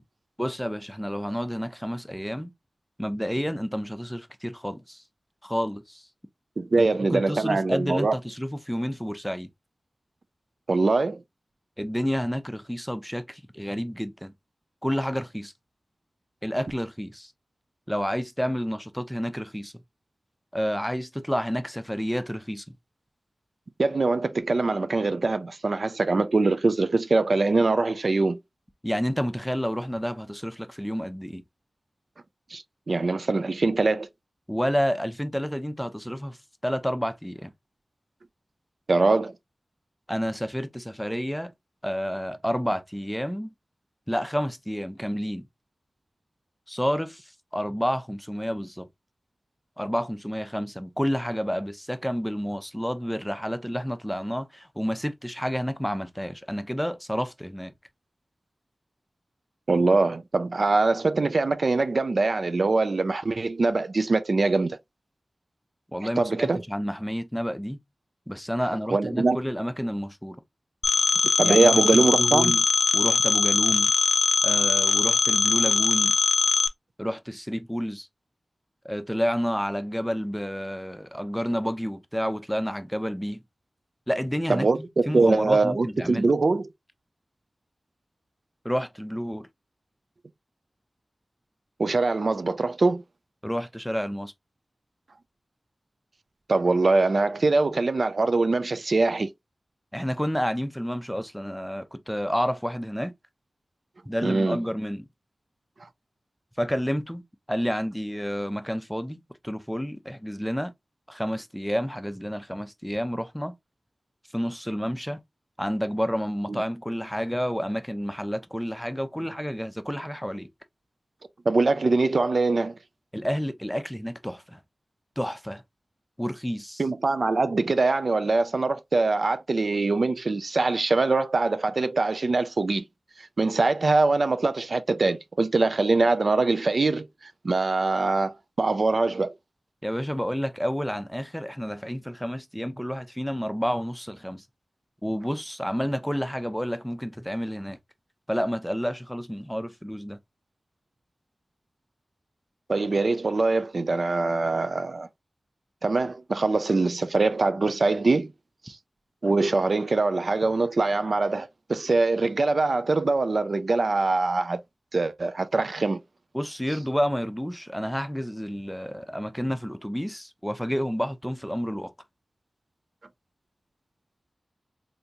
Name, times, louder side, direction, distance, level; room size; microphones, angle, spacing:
voice 1, 0.4-2.5 3.0-5.0 5.4-6.0 6.8-9.5 11.8-14.3 14.8-15.5 16.4-17.3 17.9-19.7 20.5-22.6 28.8-31.4 34.5-36.4 36.6-37.5 40.1-41.5 41.8-43.5 44.1-45.5 46.7-48.9 49.8-57.7 65.9-67.8 68.3-70.4 71.4-72.6 72.9-73.9 74.4-76.2 77.0-78.1 78.8-83.4 84.1-86.3 88.6-89.5 93.4-94.3 99.9-103.1 104.1-105.1 106.6-107.2 107.5-109.2 109.4-110.7 111.1-113.6 114.3-115.2 115.6-120.5 123.1-124.6 125.2-125.6 126.2-126.8 139.8-144.4 145.0-147.8 148.3-150.2 166.3-171.9, equal, 5° left, 0.5 m, -30 dB
voice 2, 6.6-8.1 10.7-11.2 23.8-28.4 32.5-34.1 38.9-39.3 59.7-64.8 66.0-66.6 68.9-69.4 71.4-72.5 84.5-86.7 91.8-93.0 96.5-99.3 104.2-104.6 116.5-116.6 121.5-122.7 126.8-132.8 133.2-139.3 152.7-155.1 155.8-158.3 158.7-158.8 159.2-164.6 164.9-166.0, right 3 dB, 70° right, 0.3 m, -23 dB
Telephone, 70.8-76.7, left 4 dB, 80° left, 0.3 m, -21 dB
3.4 x 2.6 x 2.7 m
cardioid pair, 40°, 0 cm